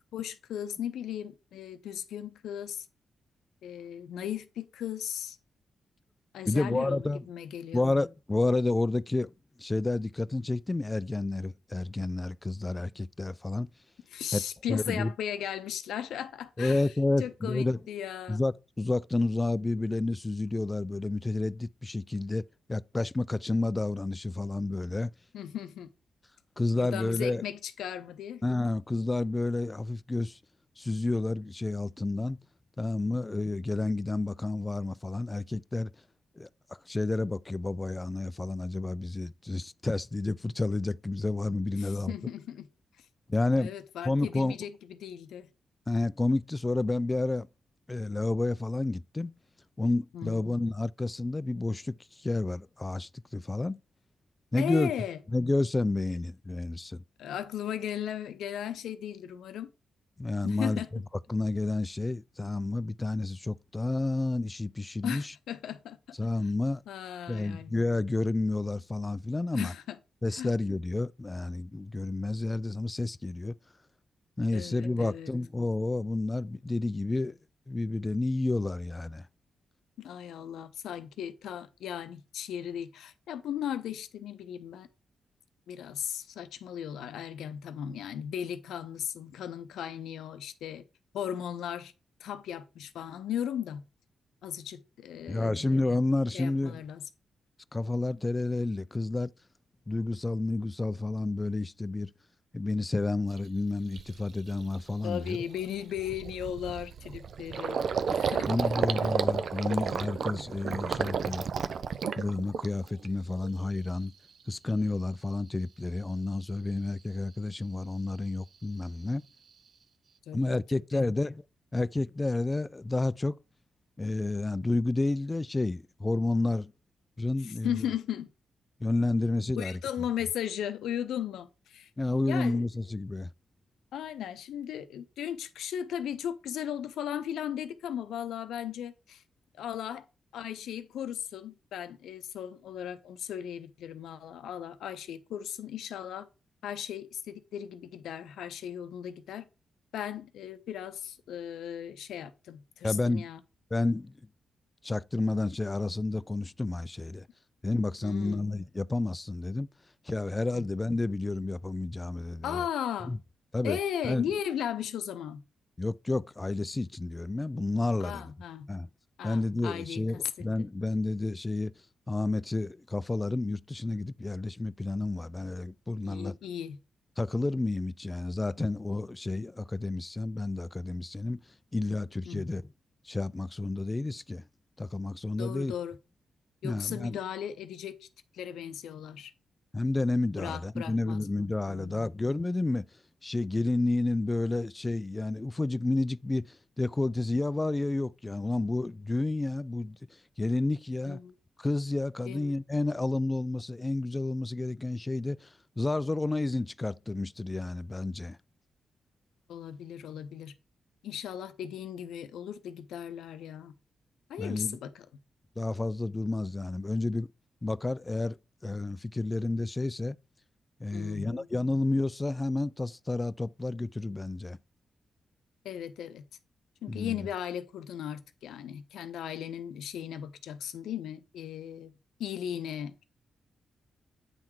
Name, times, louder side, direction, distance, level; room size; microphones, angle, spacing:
voice 1, 0.1-2.9 3.6-5.4 6.3-7.8 14.1-16.8 17.2-18.4 25.3-25.9 26.8-28.4 41.7-42.7 43.6-45.5 50.1-50.5 54.6-55.2 57.2-59.7 60.4-61.0 65.0-66.0 66.9-67.7 69.5-70.0 70.4-70.5 74.5-75.3 80.0-84.9 85.7-90.8 91.1-91.9 92.2-93.8 94.4-95.7 96.3-97.0 105.0-107.8 108.1-108.5 109.0-109.1 120.3-120.6 120.9-121.1 127.6-128.3 129.6-131.9 132.3-132.7 133.9-139.2 139.6-140.0 140.3-146.3 146.6-149.5 149.9-153.4 158.0-158.4 160.5-160.6 162.4-163.2 163.6-165.4 168.0-168.7 169.2-170.7 176.0-176.8 182.3-182.6 185.4-186.0 186.6-188.1 188.3-189.3 190.4-191.2 191.7-192.1 201.1-201.3 202.2-202.6 209.5-210.5 211.0-213.7 214.3-215.1 220.9-221.5 225.6-226.2 226.8-231.9 232.2-233.0, left 9 dB, 80° left, 0.6 m, -37 dB
voice 2, 6.5-7.3 7.7-9.3 9.6-13.7 14.3-14.4 14.7-15.1 16.6-17.8 18.3-22.4 22.7-25.1 26.6-27.4 28.4-30.4 30.8-32.4 32.8-35.9 36.4-36.5 36.9-42.1 43.3-43.7 44.0-44.6 45.9-47.5 47.9-49.3 49.8-53.8 54.5-54.9 55.3-57.0 60.2-60.8 61.3-65.3 66.2-66.8 67.3-69.7 70.2-73.6 74.4-77.4 77.7-79.3 95.3-96.8 97.7-99.3 99.9-102.1 102.5-105.4 108.5-111.5 112.2-114.1 114.5-119.2 120.3-121.4 121.7-123.4 124.0-126.7 127.2-127.8 128.8-129.8 132.0-133.3 152.8-153.3 153.7-154.1 154.8-157.3 157.6-159.7 160.1-162.7 163.0-163.2 163.5-163.8 164.0-164.3 165.8-168.3 168.7-168.9 169.2-171.7 172.1-176.3 177.2-181.4 181.7-182.6 183.1-184.4 184.8-185.7 186.6-187.2 189.7-192.9 193.2-200.0 200.4-201.2 201.6-205.5 205.8-208.4 214.4-214.8 215.6-217.3 217.6-218.4 218.6-220.2 220.8-224.6 226.9-227.1, left 2 dB, 25° left, 0.3 m, -30 dB
Gurgling, 103.4-103.5 104.0-104.2 104.6-104.8 105.0-113.1 113.4-114.0, right 6 dB, 65° right, 0.5 m, -32 dB
8.8 x 3.7 x 4.5 m
supercardioid pair, 45°, 0 cm